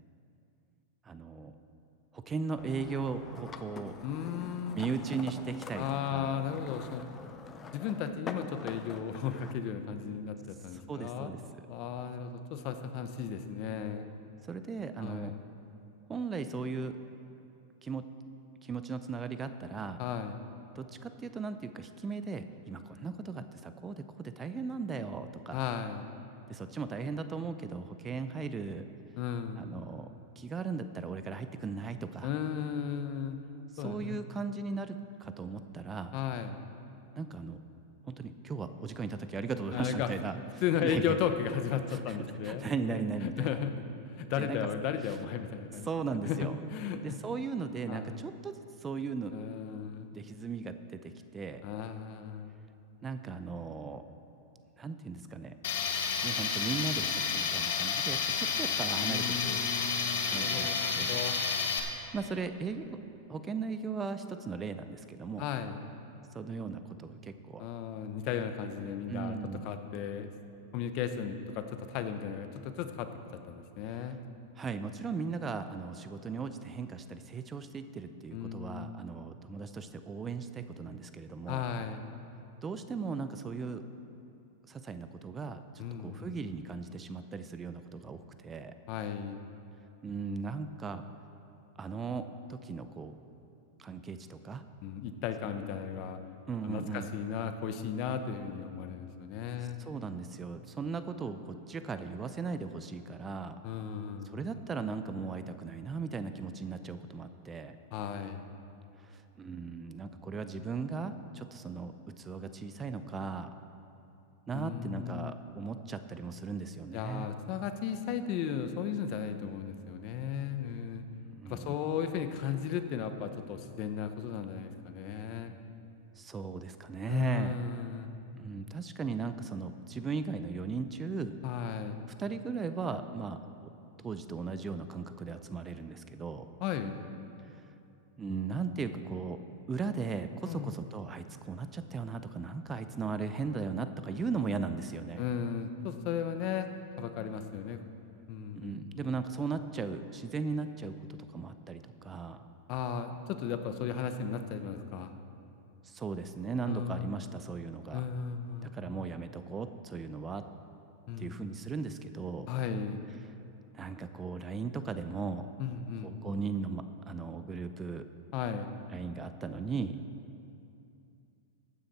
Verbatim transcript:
あの保険の営業をこうーん。う身内にしてきたりとか。ああ、なるほど。そう自分たちにもちょっと営業をかけるような感じになっちゃったんですそうですそうか？です。ああ、なるほど。ちょっとささ寂しいですね。それであのはい。本来そういう気も気持ちのつながりがあったら、はどっちかっていうとなんていうか引き目で今こんなことがあってさこうでこうで大変なんだよとい。かはでそっちも大変だと思うけど保険入るい。うあん。の気があるんだったら俺から入ってくんないとうーかん。そうそういうね。感じになるかと思ったらはなんかあの本当に今日はお時間いただきありがとうございい。まあ、なんかしたみたいな普通の営業トークが始まっちゃったんですね。何何何みたいな。で誰だなんかよ、誰だよ、お前みたいな感じ。そうなんですよ。でそういうのでなんかちょっとずつそういうのうーん。で歪みが出てきてあなんかあのなんていうんですかね。ね、ほんとみんなで一つみたいな感じでやっぱちょっとやっぱ離れてくあ、なるほど、なるほど。まあそれ営業保険の営業は一つの例なんですけどもはそのようなことが結い。構ああ、似たような感じでみうんなちょっと変わって、コミュニケーションとかちょっと態度みたいなのがちょっとずつ変わってきちゃったんですね。はい、もちろんみんながあの仕事に応じて変化したり成長していってるっていううことはあん。の友達として応援したいことなんですけれどもはどうしてもなんかそういう些細なことがちい。ょうっとこう不義理にん。感じてしまったりするようなことが多くてはい。うん、なんかあの時のこう関係値とかうん、一体感みたいなのがうんうんう懐かしいんな、恋しいなというふうに思われるんですよね。そうなんですよ。そんなことをこっちから言わせないでほしいかうらそれん。だったらなんかもう会いたくないなみたいな気持ちになっちゃうこともあってはうん、なんかこれは自分がちょっとその器が小さいのかい。うなーってなんん。か思っちゃったりもするんですよいやね。ー、器が小さいというそういうのじゃないと思うんですよね。うん。やっぱそういうふうに感じるっていうのはやっぱちょっと自然なことなんじゃないですかね。そうですかうーね。ん。うん、確かになんかその自分以外のよにん中はふたりぐらいはまあ当時と同じような感覚で集まれるんですけどい。はい。うん、なんていうかこう裏でこうそこそん。とあいつこうなっちゃったよなとかなんかあいつのあれ変だよなとか言うのも嫌なんですようね。ん。ちょっとそれはね、はばかりますよね。ううん。ん、でもなんかそうなっちゃう自然になっちゃうこととかもあったりとかああ、ちょっとやっぱそういう話になっちゃいますか。そうですねう何度かありまん。したそういうのうんうが。だんからもうやめとこうそういうのはうん。うっていうふうにするんですけどはい。なんかこう ライン とかでもうんうこうごにんの、ま、あのグループん。はい。ライン があったのに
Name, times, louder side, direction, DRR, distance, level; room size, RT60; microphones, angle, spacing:
voice 1, 1.1-1.5 2.1-3.9 4.7-6.3 10.7-11.4 14.5-15.3 16.1-17.0 17.8-18.1 18.6-20.0 20.7-25.6 26.5-28.9 29.6-30.1 30.4-32.3 33.8-36.1 37.2-37.6 38.1-40.3 40.8-41.2 41.9-42.2 42.4-43.5 44.4-44.6 45.8-46.5 47.0-49.3 50.1-51.6 53.0-54.0 54.8-55.5 56.2-59.6 60.2-60.7 61.0-61.2 62.1-63.0 63.3-65.4 66.3-67.7 69.1-69.6 74.6-81.6 82.6-83.8 84.7-88.7 90.0-91.0 91.8-93.1 93.8-94.6 96.5-97.1 99.8-103.6 104.2-107.8 109.0-113.5 114.5-117.3 121.4-121.8 126.2-127.6 128.4-131.3 132.2-133.4 134.0-136.4 138.2-139.4 139.7-145.2 148.5-152.5 155.8-158.0 158.6-160.4 161.2-162.5 163.7-165.5 166.0-168.1 168.9-170.0, right 4 dB, 20° right, 10 dB, 0.6 m, -37 dB
sound 1, 2.6-9.5, left 5 dB, 20° left, 0.6 m, -46 dB
voice 2, 4.0-4.8 5.7-7.0 7.7-11.3 11.7-14.1 15.0-15.4 20.0-20.4 25.5-26.1 29.2-29.6 32.2-33.4 33.8-34.2 36.1-36.6 39.7-40.1 40.6-45.9 46.2-47.2 47.9-48.2 49.3-50.1 51.6-52.5 59.0-61.4 65.4-65.8 67.6-69.4 69.6-70.3 70.7-73.1 73.5-74.2 78.3-78.9 81.5-82.0 85.8-86.3 88.9-89.4 94.8-96.2 96.6-99.8 103.6-104.3 107.9-108.4 114.5-115.4 116.9-121.0 121.5-125.5 127.1-128.1 131.4-132.0 136.6-137.0 140.4-140.7 145.2-146.7 147.0-147.8 148.3-149.1 152.7-155.1 156.6-157.1 157.9-158.7 161.1-161.4 162.5-163.0 165.6-166.1 168.3-168.7, left 8 dB, 50° left, 9 dB, 0.9 m, -35 dB
Tools, 55.6-61.8, left 6 dB, 70° left, 1.3 m, -31 dB
14.5 x 9.5 x 4.3 m, 2.6 s
hypercardioid pair, 125°, 0 cm